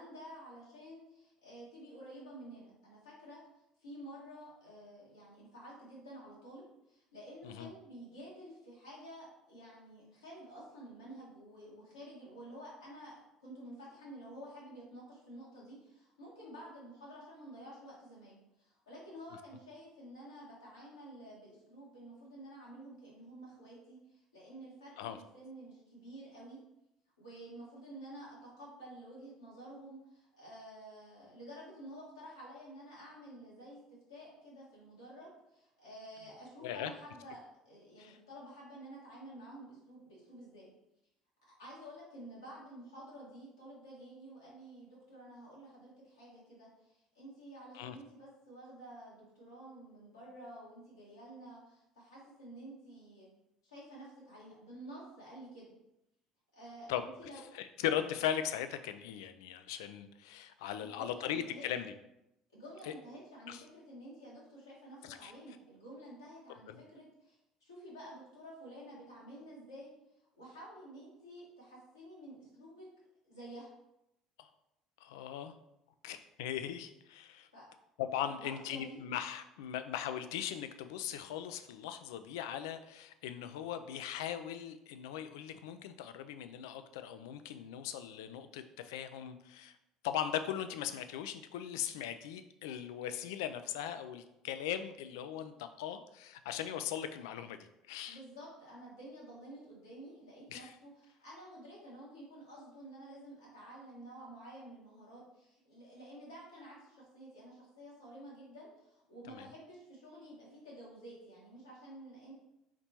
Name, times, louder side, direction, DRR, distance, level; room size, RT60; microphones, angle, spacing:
voice 1, 0.0-3.4 3.8-26.6 27.2-33.8 34.1-40.7 41.6-53.3 53.6-55.7 56.5-56.9 57.2-57.4 60.8-61.6 62.5-69.9 70.3-72.9 73.2-73.7 77.5-77.7 78.2-79.0 98.1-112.3, right 1 dB, 85° left, -7 dB, 1.6 m, -51 dB
voice 2, 36.6-36.9 38.0-38.2 47.7-48.0 56.9-57.0 57.5-61.9 62.8-62.9 63.5-63.6 65.0-65.3 74.4-74.5 75.0-75.5 76.0-77.5 78.0-89.8 90.0-97.6 97.9-98.2 100.5-100.7 109.3-109.5, left 10 dB, 70° left, 10 dB, 0.3 m, -39 dB
4.2 x 4.1 x 2.9 m, 0.86 s
figure-of-eight pair, 60°, 2 cm